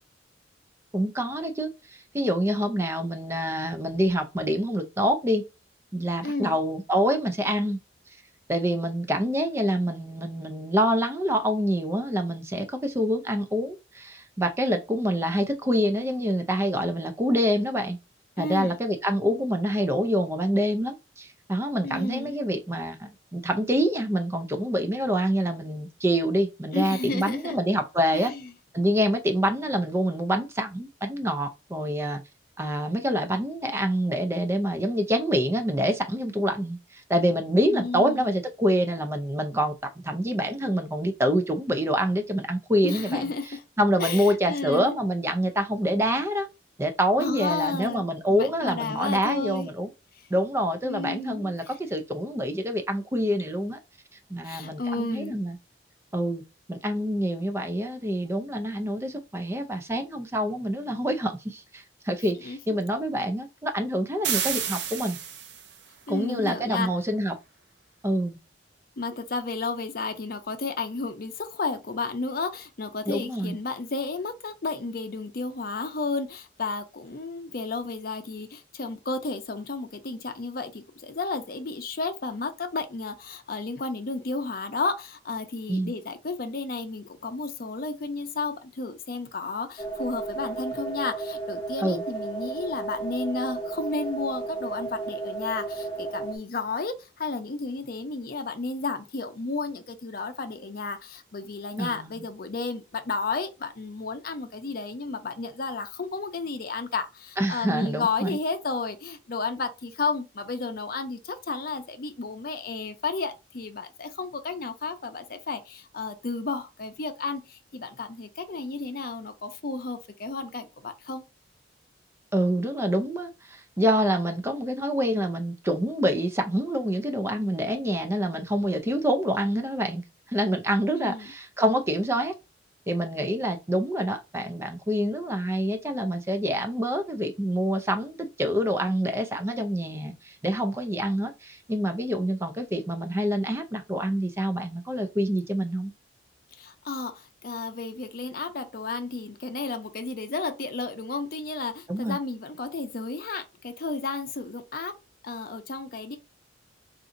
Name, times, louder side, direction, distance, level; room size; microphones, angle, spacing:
voice 1, 0.9-5.4 5.9-7.8 8.5-18.0 18.4-28.3 28.7-32.2 32.6-43.2 43.8-46.5 46.8-49.9 50.3-53.8 54.3-55.6 56.1-56.4 56.7-65.2 66.1-67.3 68.0-68.4 73.1-73.6 85.7-85.9 91.8-92.0 101.8-102.2 107.4-108.4 122.3-132.4 132.9-145.9 151.9-152.2, equal, 15° right, 0.4 m, -26 dB
voice 2, 6.2-6.6 18.4-18.8 21.8-22.4 26.7-27.6 28.1-28.5 37.7-38.3 42.8-43.6 44.0-45.0 47.2-49.7 50.1-50.3 50.8-51.5 54.4-55.4 62.4-62.6 66.1-66.9 69.0-121.2 130.9-131.3 146.5-154.9 155.2-156.2, left 3 dB, 55° left, 0.6 m, -32 dB
sound 1, 64.2-65.8, right 8 dB, 75° right, 0.6 m, -30 dB
sound 2, 89.8-96.4, right 3 dB, 25° left, 0.8 m, -33 dB
3.9 x 2.5 x 2.5 m
head